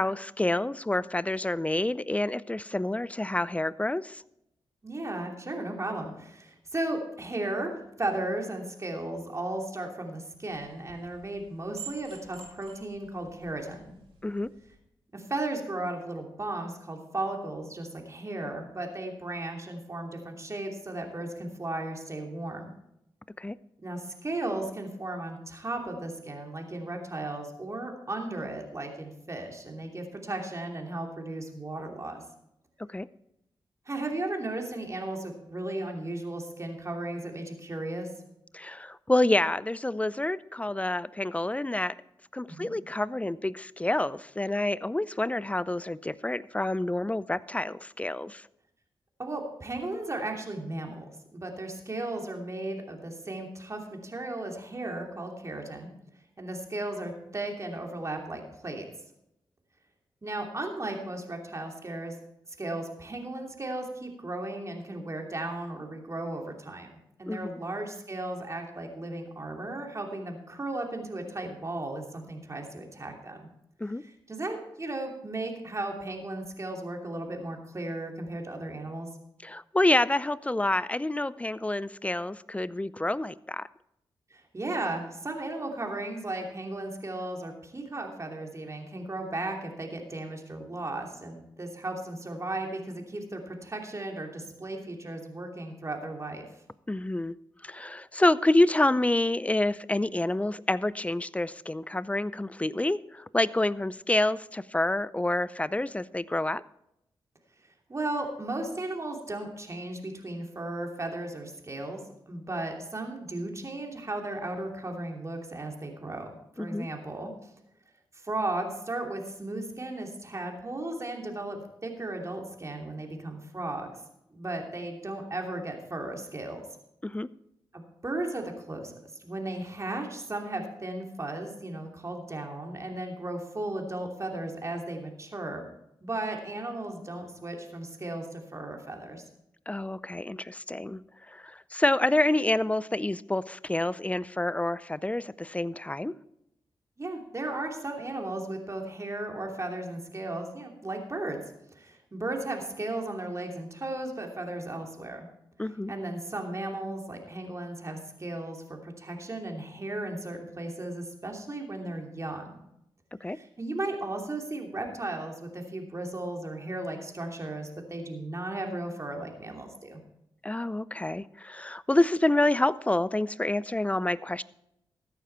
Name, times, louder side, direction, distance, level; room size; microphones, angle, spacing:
voice 1, 0.0-4.2 14.2-14.5 23.4-23.6 32.9-33.1 38.5-41.9 42.3-48.4 67.3-67.5 73.8-74.0 79.4-83.7 96.9-97.4 97.6-106.6 116.6-116.9 127.0-127.3 139.7-141.0 141.3-146.2 155.6-155.9 163.2-163.4 170.4-174.4, left 1 dB, 15° left, 0.5 m, -28 dB
voice 2, 4.8-14.0 15.1-22.7 23.8-32.2 33.9-38.1 42.5-42.7 49.2-51.0 51.3-55.9 56.4-58.8 60.2-62.2 62.6-66.9 67.2-73.5 74.0-79.1 84.3-96.4 107.9-112.0 112.3-117.3 118.1-123.9 124.3-126.6 127.7-128.9 129.2-135.6 136.0-139.2 147.0-151.4 151.7-155.3 155.9-162.5 163.3-170.0, right 2 dB, 35° right, 2.9 m, -35 dB
sound 1, 10.5-14.8, right 8 dB, 85° right, 2.3 m, -48 dB
14.0 x 9.3 x 4.5 m
supercardioid pair, 45°, 9 cm